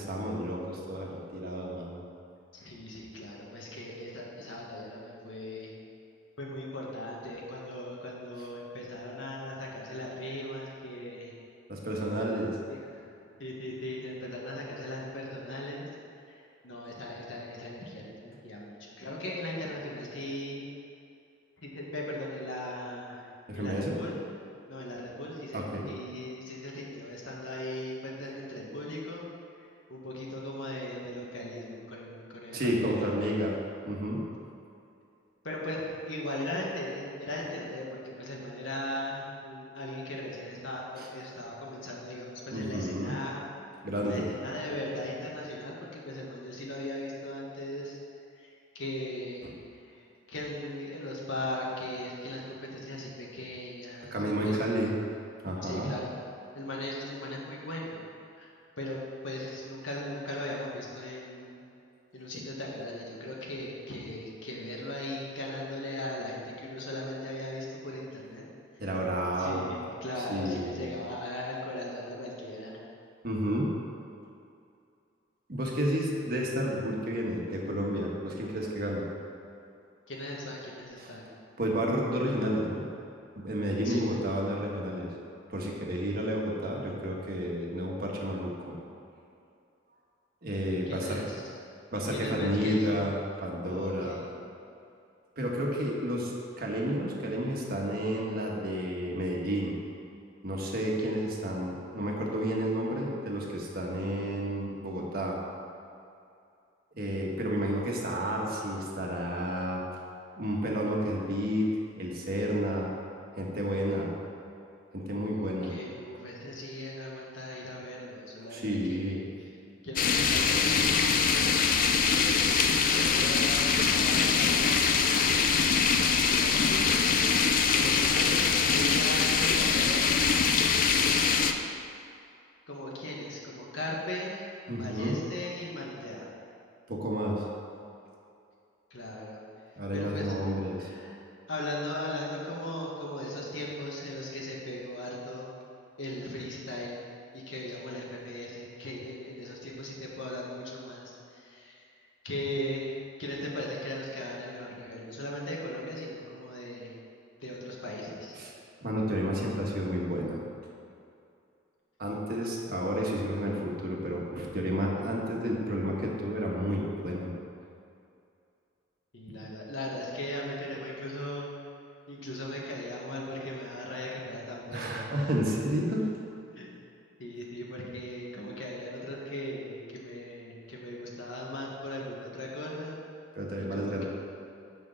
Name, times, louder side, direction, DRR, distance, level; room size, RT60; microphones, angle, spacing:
voice 1, 0.0-2.0 11.7-12.6 23.5-24.0 25.5-25.9 32.5-33.5 33.8-34.2 41.0-41.1 42.5-43.2 43.8-44.3 54.1-54.9 55.4-55.9 68.8-69.7 70.3-70.8 73.2-73.7 75.5-79.0 81.0-81.1 81.6-82.9 83.4-85.1 85.5-88.7 90.4-91.2 91.9-93.1 93.4-94.2 95.4-96.3 96.6-99.8 100.4-105.4 106.9-109.8 110.4-111.7 112.0-112.9 113.4-114.1 114.9-115.7 118.5-119.2 134.7-135.2 136.9-137.4 139.8-140.9 158.4-158.5 158.8-160.4 162.0-167.3 169.3-169.4 174.7-176.0 183.3-184.0, equal, 55° right, -2 dB, 1.4 m, -31 dB
voice 2, 2.5-5.7 6.4-11.3 12.7-13.0 13.4-15.9 16.3-20.7 21.6-23.2 23.5-24.3 24.7-29.2 29.9-33.5 35.4-43.4 43.9-48.0 48.3-48.5 48.7-49.5 49.8-50.0 50.3-54.6 55.6-56.1 56.5-58.1 58.3-61.6 62.1-68.5 69.4-72.8 80.1-81.3 83.8-84.1 90.9-91.4 92.1-93.1 93.6-94.3 115.2-119.2 119.8-127.2 127.7-131.5 132.7-134.5 134.7-136.3 138.9-139.4 139.9-140.3 140.8-141.2 141.5-145.5 146.0-147.0 147.3-151.8 152.2-152.9 153.2-156.9 157.4-158.4 169.1-171.5 172.1-175.1 176.5-176.7 177.2-183.0 183.6-184.0, left 1 dB, 90° left, -3 dB, 1.6 m, -38 dB
sound 1, 120.0-131.5, left 5 dB, 45° left, 0.5 m, -24 dB
6.4 x 6.3 x 7.4 m, 2.5 s
head